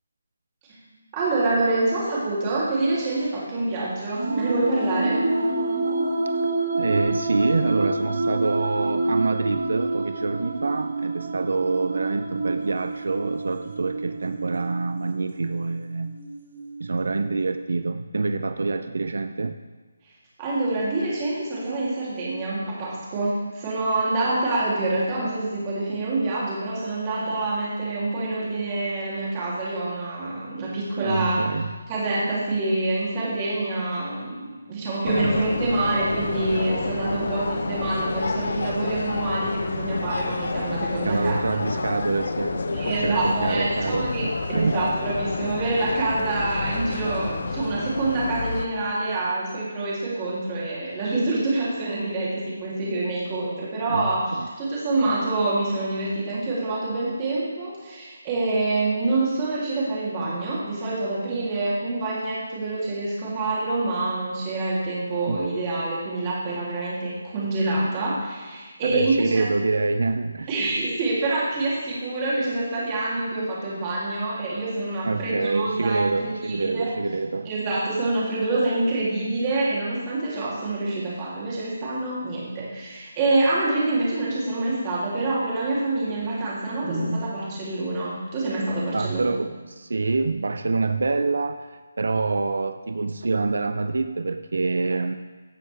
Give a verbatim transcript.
Allora Lorenzo, ho saputo che di recente hai fatto un viaggio, me ne vuoi parlare? Eh, sì, allora sono stato a Madrid pochi giorni fa ed è stato veramente un bel viaggio, soprattutto perché il tempo era magnifico e mi sono veramente divertito. Te invece hai fatto viaggi di recente? Allora, di recente sono stata in Sardegna a Pasqua. Sono andata, oddio, in realtà non so se si può definire un viaggio, però sono andata a mettere un po' in ordine la mia casa. Io ho una, una Ah, ok. piccola casetta, sì, in Sardegna, diciamo più o meno fronte mare, quindi sono andata un po' a sistemarla, un po' i soliti lavori annuali che bisogna fare quando si ha una seconda Un casa. rompiscatole, sì. Sì, esatto, eh, diciamo che esatto, bravissimo. Avere la casa in giro, diciamo una seconda casa in generale ha i suoi pro e i suoi contro e la ristrutturazione direi che si può inserire nei contro, però Ecco. tutto sommato mi sono divertita, anch'io ho trovato bel tempo e non sono riuscita a fare il bagno. Di solito ad aprile un bagnetto veloce riesco a farlo, ma non c'era il tempo ideale, quindi l'acqua era veramente congelata. E Vabbè, ci invece credo, direi. sì, però ti assicuro che ci sono stati anni in cui ho fatto il bagno e io sono una Ok, ci freddolosa credo, ci credo, incredibile. ci credo. Esatto, sono una freddolosa incredibile e nonostante ciò sono riuscita a farlo. Invece quest'anno niente. E a Madrid invece non ci sono mai stata, però con la mia famiglia in vacanza una volta sono stata a Barcellona. Tu sei mai stato a Ah, Barcellona? però sì, Barcellona è bella, però ti consiglio di andare a Madrid perché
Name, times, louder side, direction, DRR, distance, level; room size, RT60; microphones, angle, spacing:
voice 1, 0.7-5.2 20.4-31.4 31.9-41.4 42.7-69.4 70.5-76.9 77.4-89.2, right 2 dB, 15° right, -7 dB, 3.0 m, -26 dB
sound 1, 4.2-17.7, right 2 dB, 50° right, 3.0 m, -28 dB
voice 2, 6.8-16.2 16.8-19.6 31.0-31.8 35.2-35.3 41.0-44.8 53.9-54.5 65.3-65.4 68.8-70.5 75.0-77.5 88.9-95.1, right 3 dB, 65° right, 9 dB, 0.6 m, -26 dB
sound 2, 35.0-48.7, left 4 dB, 50° left, 0.7 m, -29 dB
16.0 x 7.8 x 3.4 m, 1.4 s
hypercardioid pair, 175°, 0 cm